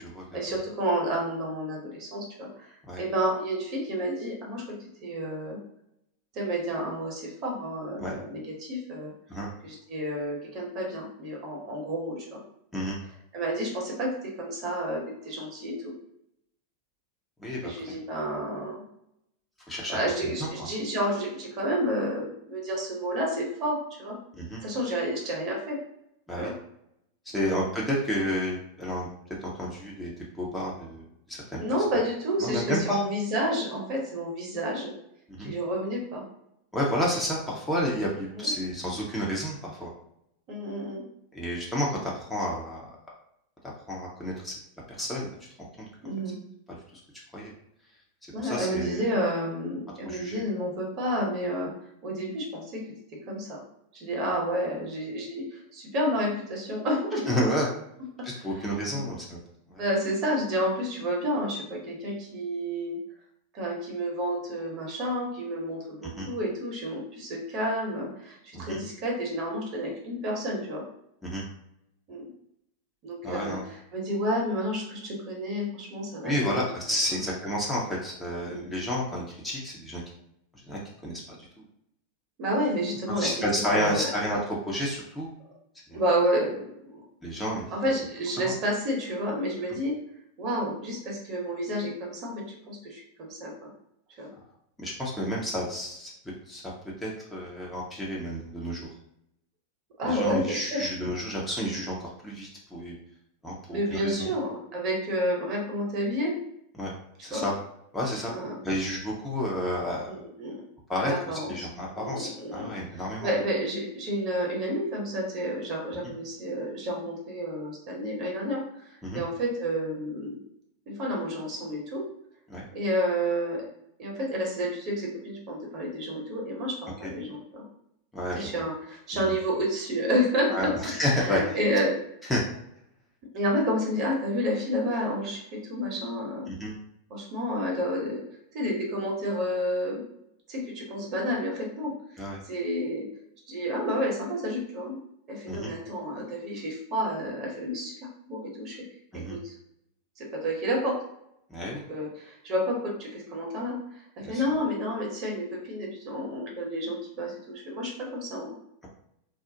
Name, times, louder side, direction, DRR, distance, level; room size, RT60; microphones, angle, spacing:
voice 1, 0.3-4.8 5.0-5.6 6.3-9.1 9.6-12.4 13.3-15.9 17.6-18.8 19.9-24.1 24.6-25.8 26.4-26.5 27.3-27.5 31.6-34.9 35.4-36.2 38.3-38.5 40.5-41.0 46.0-46.3 48.3-51.7 52.0-52.8 53.3-53.6 53.9-57.4 58.9-59.0 59.8-63.0 63.5-70.8 72.1-72.3 73.0-76.6 77.1-77.2 78.3-78.6 82.4-83.3 83.7-84.1 85.9-87.0 87.7-89.9 90.4-93.7 94.2-94.3 100.0-100.8 103.7-106.4 107.3-107.4 108.2-108.5 110.1-110.5 111.0-111.7 111.9-118.6 119.1-120.4 120.9-122.0 122.7-123.6 124.0-127.6 128.3-130.7 131.2-132.0 133.3-136.5 137.1-138.2 138.5-140.0 140.5-143.0 143.5-145.0 145.3-147.9 148.3-148.8 149.3-149.5 150.2-150.9 151.6-153.7 154.2-158.5, equal, 40° right, -2 dB, 0.9 m, -30 dB
voice 2, 17.4-18.0 19.7-20.7 24.3-24.6 26.3-26.5 27.3-29.1 29.4-31.6 31.9-32.0 32.4-33.0 35.3-35.5 36.7-39.9 41.3-42.8 43.9-44.5 45.0-45.3 45.8-45.9 47.3-47.5 48.4-49.1 50.0-50.4 57.3-57.7 58.2-59.4 59.7-59.8 66.2-66.3 68.5-68.8 71.2-71.4 73.2-73.6 76.2-80.0 80.7-81.4 83.2-84.4 84.7-85.3 85.9-86.0 87.2-87.7 88.4-88.5 94.8-96.1 96.5-96.6 97.0-98.9 100.0-102.0 102.2-103.0 103.4-104.3 106.7-106.9 107.2-107.5 107.9-108.3 108.6-110.1 110.9-113.3 119.0-119.2 122.5-122.6 127.0-127.1 128.1-128.7 129.2-129.3 130.5-131.4 132.3-132.4 136.5-136.8 142.2-142.4 145.5-145.7 149.1-149.4 151.5-151.8 154.2-154.4, equal, 10° left, -5 dB, 0.7 m, -31 dB
2.4 x 2.0 x 2.7 m, 0.76 s
figure-of-eight pair, 90°, 0 cm